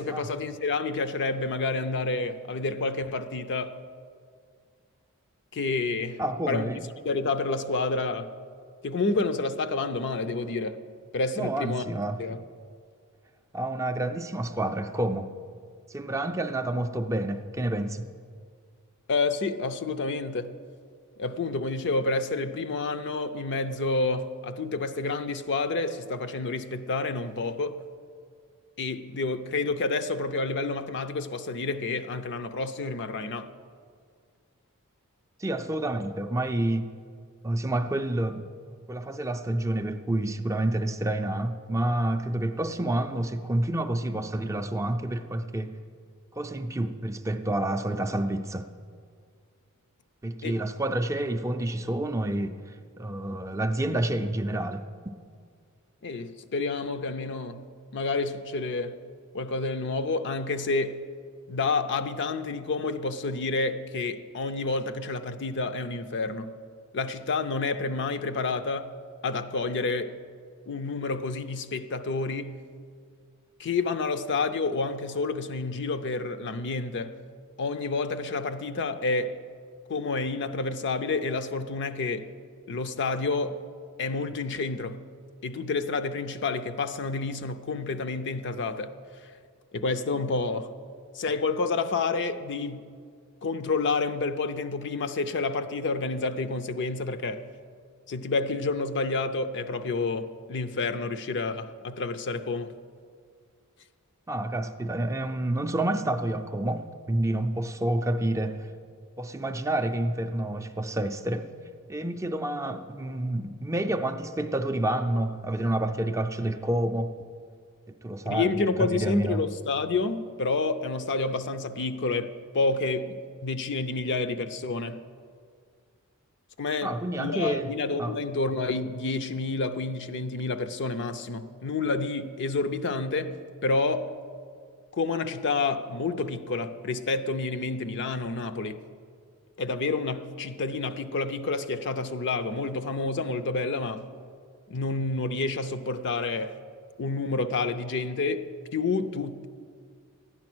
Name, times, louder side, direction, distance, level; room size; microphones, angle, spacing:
voice 1, 0.0-3.7 5.5-6.2 6.5-6.7 7.0-8.3 8.8-10.8 11.1-11.8 12.2-12.4 19.1-20.5 21.2-27.8 28.8-33.5 50.4-50.5 56.0-57.7 57.9-59.0 59.3-61.0 61.5-66.5 66.9-68.9 69.2-70.2 70.7-72.6 73.6-77.2 77.6-79.4 79.9-82.3 82.7-83.6 84.0-85.0 85.4-88.9 89.7-90.7 91.1-92.9 93.4-97.4 98.1-102.7 118.3-123.2 123.4-125.0 126.6-133.3 133.6-134.1 134.9-138.8 139.6-144.1 144.7-146.6 147.0-148.4 148.7-149.5, left 3 dB, 55° left, 0.5 m, -29 dB
voice 2, 6.2-6.8 11.4-12.2 13.5-15.3 15.9-18.1 35.4-36.9 37.4-38.5 38.9-45.8 46.3-48.7 50.2-54.9 104.3-108.7 109.2-111.5 111.9-117.2 117.9-119.4 126.8-127.7 128.0-128.2, right 1 dB, 15° right, 0.4 m, -29 dB
12.0 x 9.5 x 6.1 m
head